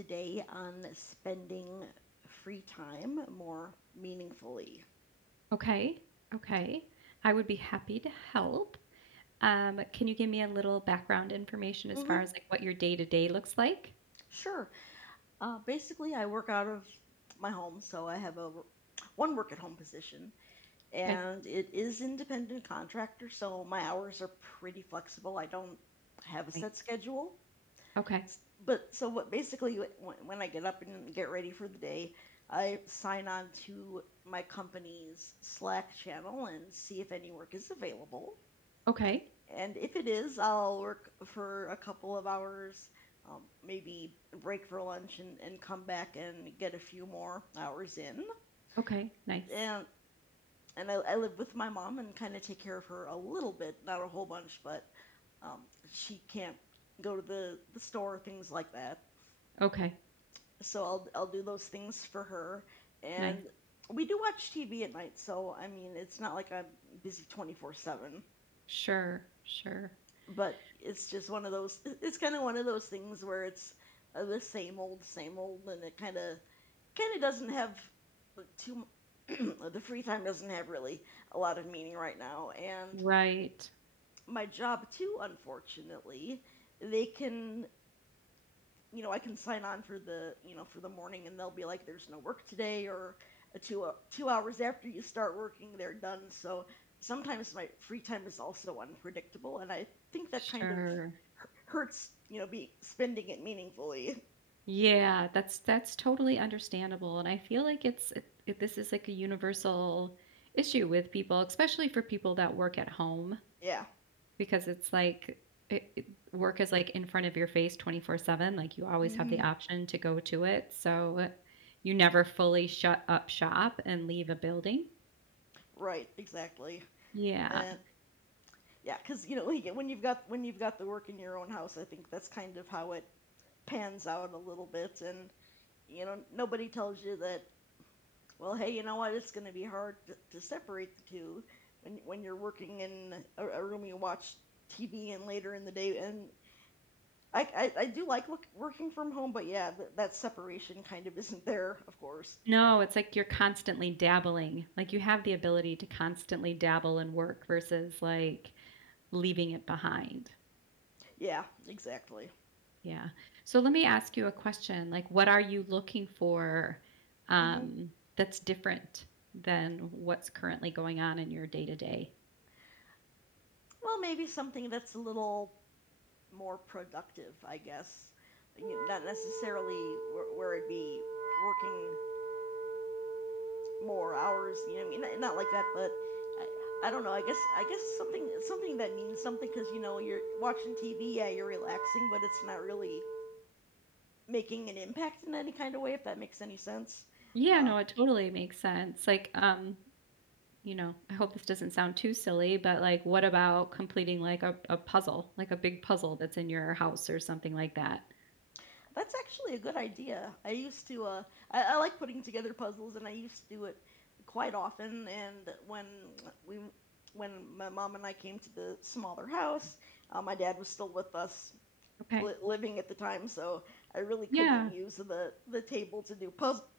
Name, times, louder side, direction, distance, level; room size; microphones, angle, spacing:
voice 1, 0.0-1.9 2.2-4.9 11.9-12.2 14.3-17.0 17.4-18.6 19.0-25.8 26.2-27.3 27.8-28.0 28.6-38.3 39.5-41.0 41.2-48.4 48.7-48.9 49.5-49.9 50.8-56.6 57.0-58.9 59.2-59.3 60.6-63.5 63.9-68.2 70.3-70.5 70.8-76.6 77.0-77.9 78.4-78.8 79.3-83.0 84.3-87.7 88.9-99.9 100.1-101.0 101.4-104.2 113.6-113.9 119.0-119.4 125.5-127.1 127.5-127.8 128.8-133.0 133.7-135.6 135.9-137.4 138.4-144.3 144.7-146.7 147.3-152.4 161.0-162.3 167.4-167.7 172.6-173.0 173.8-175.5 176.3-181.0 181.4-182.0 183.8-193.0 194.3-197.7 208.6-216.7 217.1-221.5 222.2-226.6, left 1 dB, 10° left, 0.4 m, -41 dB
voice 2, 5.6-5.9 6.5-6.8 7.2-8.6 9.4-12.3 12.6-13.8 21.1-21.2 26.5-26.6 28.0-28.2 38.9-39.2 48.9-49.4 59.6-59.9 63.2-63.4 68.7-69.9 82.9-83.7 100.4-101.1 104.7-107.9 108.6-110.1 110.5-113.4 114.5-115.1 115.7-115.8 116.1-121.3 121.8-124.8 127.1-127.6 152.5-158.4 159.1-160.2 162.8-166.8 167.3-167.9 168.2-169.0 169.3-172.1 197.3-199.8 200.6-208.0 222.1-222.3 224.3-224.7, right 5 dB, 85° right, 0.5 m, -32 dB
Wind instrument woodwind instrument, 178.6-193.3, right 4 dB, 30° right, 1.0 m, -38 dB
8.4 x 4.1 x 7.0 m
head